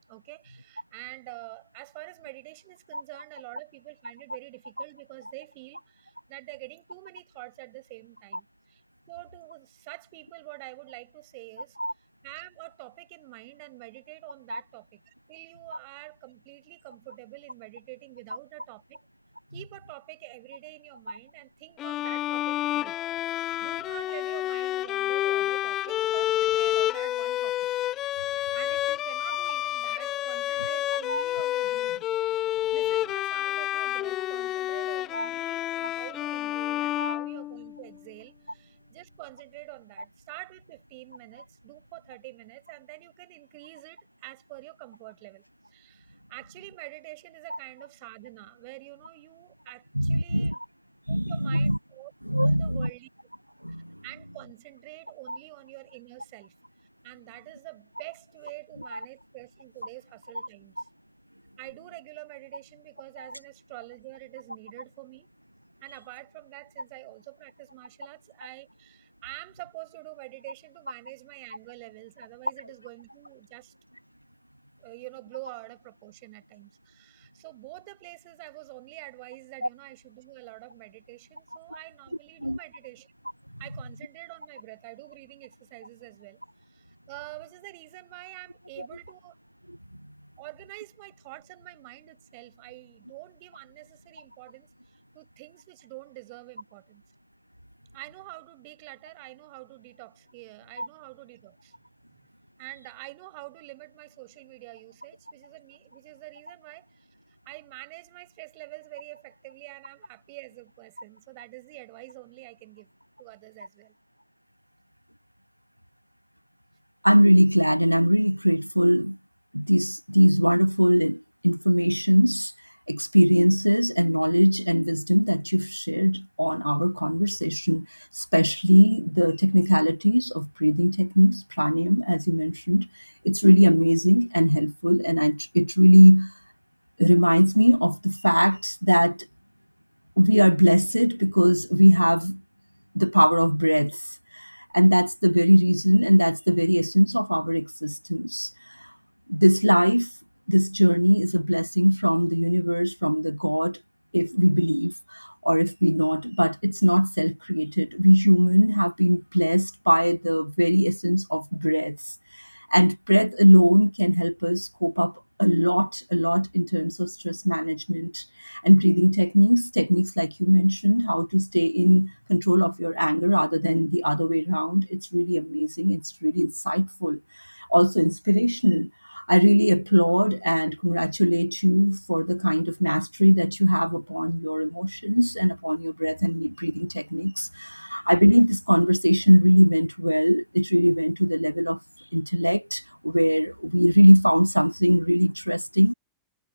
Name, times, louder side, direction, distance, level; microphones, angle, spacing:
voice 1, 0.1-8.8 9.1-11.8 12.2-19.0 19.5-23.0 23.6-27.7 28.3-32.1 32.7-45.4 45.7-50.6 51.1-52.1 52.4-53.1 54.0-56.5 57.0-60.9 61.6-65.3 65.8-73.7 74.8-83.1 83.6-86.4 86.7-89.4 90.4-97.0 97.9-101.7 102.6-107.1 107.5-112.9 113.2-113.9, right 25 dB, 50° right, 6.0 m, -46 dB
Bowed string instrument, 21.8-37.9, left 14 dB, 35° left, 1.4 m, -29 dB
voice 2, 50.0-50.5 51.1-51.8 52.3-52.9 53.6-54.0 55.3-55.4 58.9-59.0 82.4-82.6 88.8-88.9 100.8-100.9 117.0-119.2 119.5-122.5 122.9-127.9 128.1-132.9 133.2-136.3 137.0-139.3 140.2-142.4 142.9-144.0 144.3-148.5 148.8-148.9 149.3-150.1 150.5-153.8 154.1-165.1 165.4-177.2 177.5-191.8 192.1-195.9, equal, 90° right, 0.3 m, -21 dB
figure-of-eight pair, 90°, 0 cm